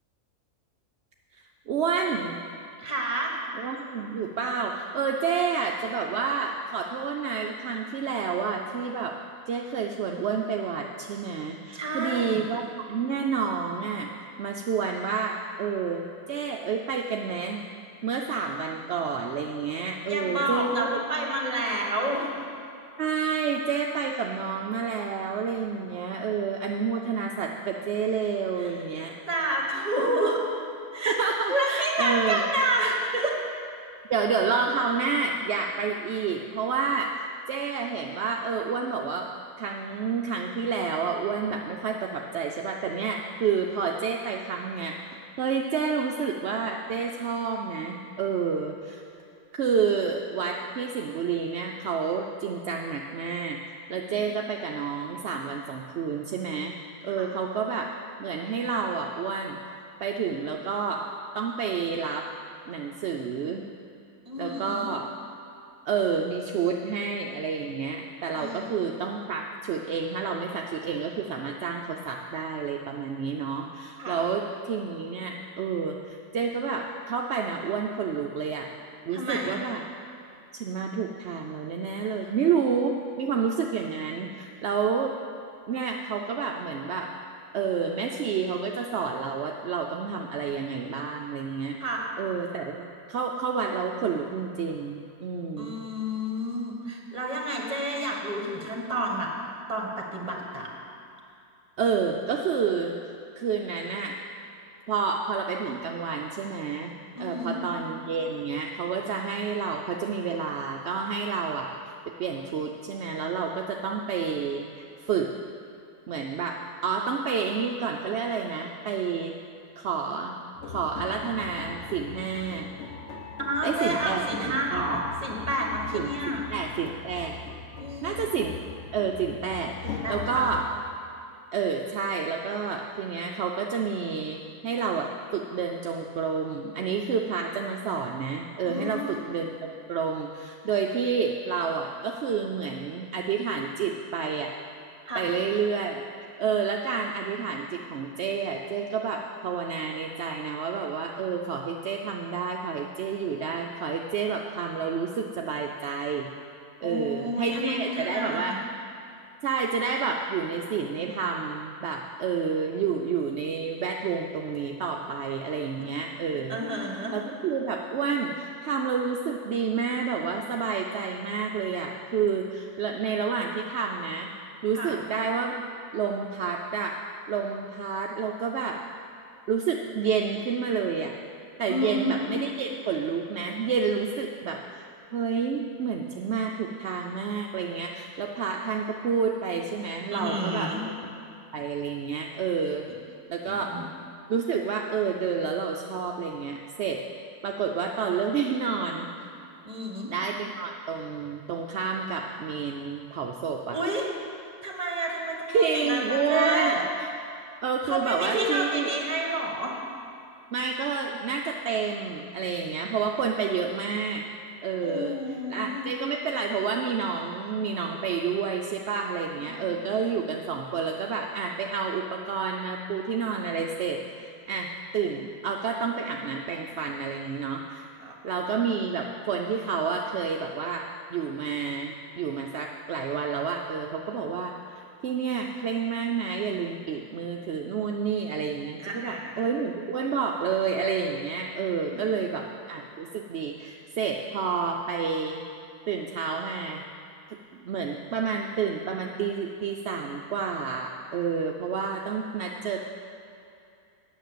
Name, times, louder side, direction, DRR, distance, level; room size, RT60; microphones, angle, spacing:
voice 1, 1.7-2.4 3.6-9.2 9.5-12.6 12.9-14.1 14.4-17.6 18.0-21.0 23.0-29.2 31.0-32.4 34.1-37.1 37.5-39.3 39.6-45.0 45.4-49.0 49.5-53.6 53.9-56.7 57.0-57.9 58.2-59.6 60.0-61.1 61.3-62.3 62.7-63.7 64.4-65.0 65.9-78.7 79.1-79.8 80.5-85.2 85.7-87.1 87.5-91.8 92.2-95.8 101.8-103.0 103.4-104.2 104.9-106.9 107.2-111.7 112.2-115.3 116.1-119.3 119.8-120.4 120.7-122.7 123.6-124.3 124.7-125.0 125.9-126.1 126.5-127.4 128.0-128.5 128.9-130.6 131.5-144.5 145.1-146.0 146.4-156.3 156.8-158.5 159.4-166.6 167.1-174.3 174.6-175.6 175.9-177.0 177.3-178.8 179.5-181.1 181.6-184.9 185.1-190.9 191.5-192.9 193.3-193.7 194.3-197.0 197.4-199.1 200.1-203.8 205.5-207.1 207.6-208.9 210.5-214.2 214.6-215.2 215.5-224.7 224.9-227.9 228.2-245.4 245.9-246.8 247.5-252.9, right 6 dB, 65° right, 2 dB, 0.6 m, -29 dB
voice 2, 2.8-3.4 11.7-12.4 20.1-22.5 26.1-26.2 28.6-28.8 29.3-30.6 30.9-31.2 31.5-33.4 54.1-54.4 57.1-57.3 64.2-64.9 68.3-68.8 74.0-74.2 79.1-79.6 82.0-82.3 91.8-92.1 95.6-99.3 99.7-100.7 107.1-107.6 122.4-122.5 123.4-126.4 127.8-128.3 129.8-130.4 138.7-139.2 145.1-145.3 156.8-158.6 165.8-165.9 166.5-167.2 174.7-175.0 181.7-182.4 190.1-190.8 192.9-193.0 193.5-193.9 199.6-200.1 203.7-204.1 204.6-206.8 207.8-209.7 214.8-215.9 219.3-219.8 228.0-228.1 238.8-239.4 241.9-242.4, right 1 dB, 25° right, 0 dB, 1.3 m, -30 dB
sound 1, 120.5-130.7, left 5 dB, 55° left, 1.2 m, -40 dB
9.1 x 6.6 x 7.9 m, 2.6 s
omnidirectional pair, 1.6 m